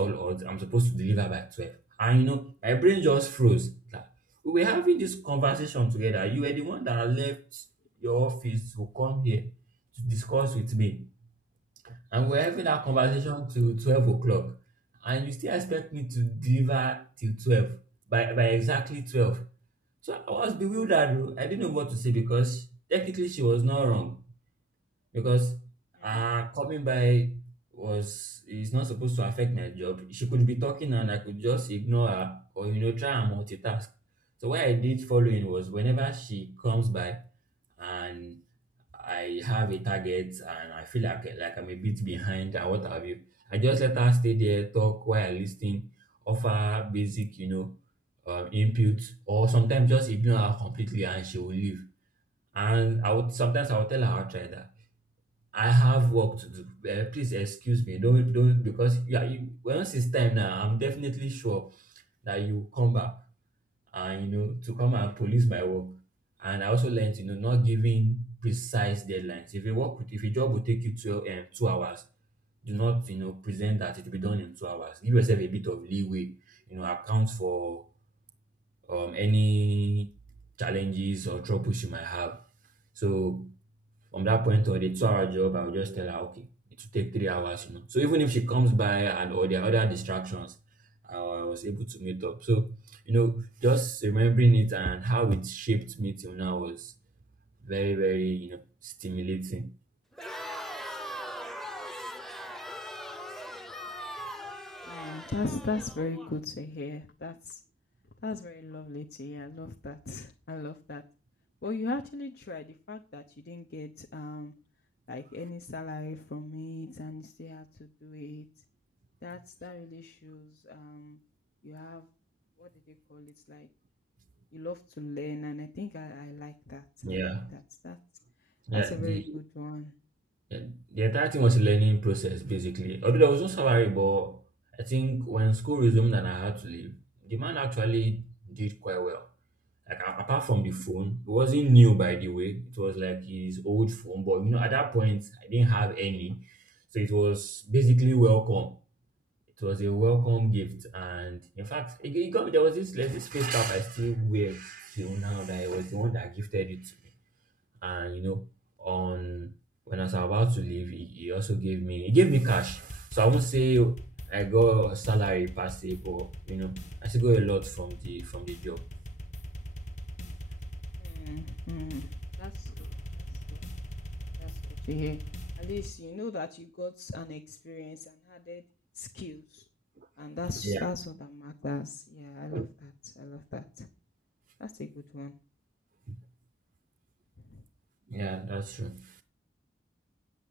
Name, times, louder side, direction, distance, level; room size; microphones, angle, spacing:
voice 1, 0.0-4.1 4.4-7.6 8.0-9.5 9.9-11.1 11.8-14.6 15.0-17.8 18.1-19.5 20.0-24.2 25.1-25.6 26.0-27.4 27.8-33.9 34.4-37.2 37.8-38.4 38.9-43.2 43.5-45.8 46.3-47.8 48.3-51.9 52.5-54.7 55.5-63.2 63.9-66.0 66.4-72.0 72.6-77.8 78.9-80.1 80.6-82.4 83.0-83.6 84.1-86.5 86.8-90.6 91.0-96.9 97.6-99.8 127.0-127.6 128.7-129.4 130.5-134.4 134.7-137.0 137.2-139.3 139.9-146.6 146.9-148.8 149.6-157.0 157.8-158.5 158.8-159.5 159.9-164.0 164.3-168.8 180.6-180.9 182.5-182.7 186.1-186.2 188.1-189.2, right 3 dB, 45° right, 0.5 m, -27 dB
Crowd, 100.1-106.3, equal, ahead, 0.7 m, -40 dB
voice 2, 104.8-107.6 108.2-111.0 111.6-114.5 115.1-118.5 119.2-121.2 121.6-122.1 122.6-123.7 124.5-128.0 128.7-129.9 171.0-172.1 172.4-172.9 173.3-173.6 174.4-174.6 174.9-175.2 175.6-178.6 178.9-179.6 180.2-183.9 184.6-185.4 187.5-187.6, left 3 dB, 60° left, 0.8 m, -39 dB
sound 1, 162.5-175.9, equal, 40° left, 1.1 m, -40 dB
9.0 x 7.9 x 8.4 m
head